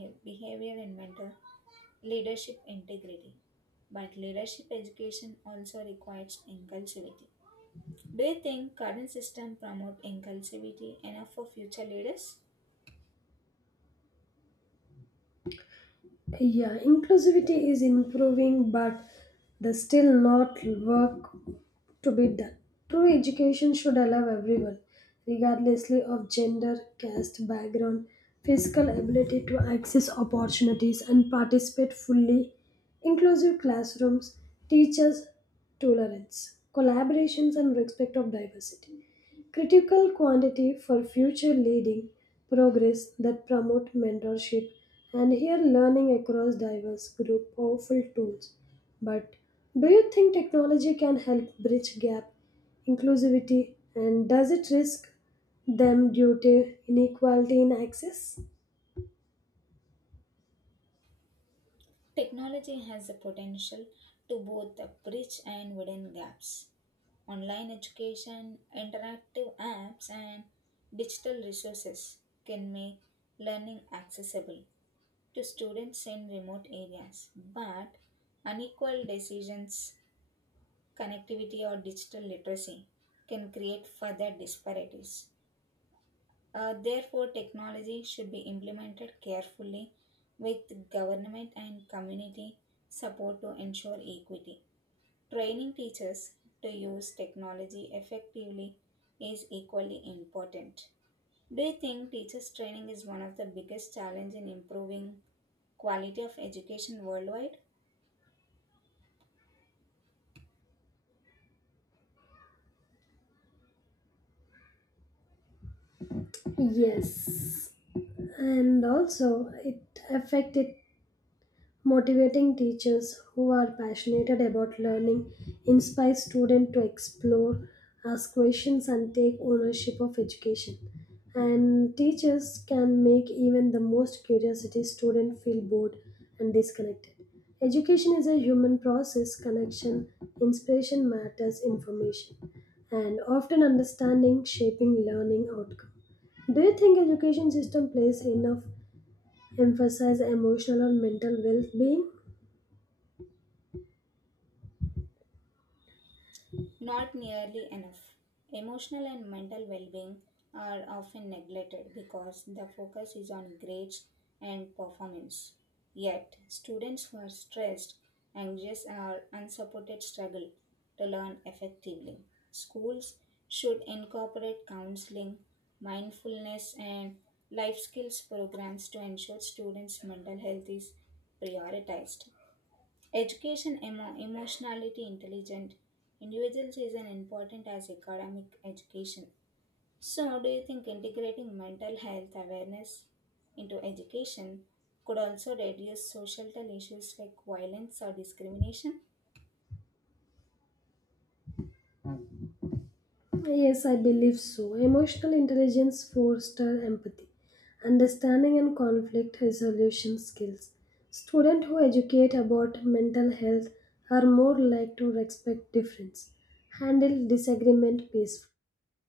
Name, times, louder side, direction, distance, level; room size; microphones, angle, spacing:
voice 1, 0.0-3.4 3.9-7.7 8.1-12.3 62.2-66.6 67.3-70.5 70.9-72.1 72.5-73.0 73.4-74.7 75.3-77.9 78.4-79.9 81.0-82.9 83.3-85.2 86.5-89.9 90.4-92.5 92.9-94.6 95.3-96.3 96.6-98.8 99.2-100.9 101.5-105.2 105.8-107.5 156.3-156.4 156.8-158.1 158.5-160.2 160.5-164.0 164.4-165.5 165.9-167.9 168.3-170.5 171.0-172.3 172.5-173.1 173.5-175.4 175.8-177.2 177.5-180.9 181.4-182.5 183.1-185.8 186.2-189.3 190.0-193.0 193.6-194.6 195.1-199.0, equal, 25° right, 2.8 m, -39 dB
voice 2, 15.5-15.8 16.3-19.2 19.6-21.6 22.0-22.5 22.9-24.8 25.3-28.1 28.4-32.5 33.0-34.3 34.7-35.2 35.8-39.0 39.5-42.1 42.5-44.7 45.1-48.4 49.0-49.3 49.7-52.3 52.9-55.0 55.7-58.3 59.0-59.1 116.1-117.7 117.9-120.7 121.8-127.7 128.0-131.0 131.3-135.9 136.4-137.0 137.6-140.1 140.4-142.3 142.9-145.8 146.4-148.6 149.6-152.1 153.7-153.8 154.8-154.9 156.5-156.7 201.6-201.7 202.0-202.8 203.3-207.0 207.8-210.6 211.1-213.7 214.1-216.2 216.7-218.5, left 1 dB, 15° left, 0.6 m, -25 dB
9.8 x 6.8 x 3.4 m
head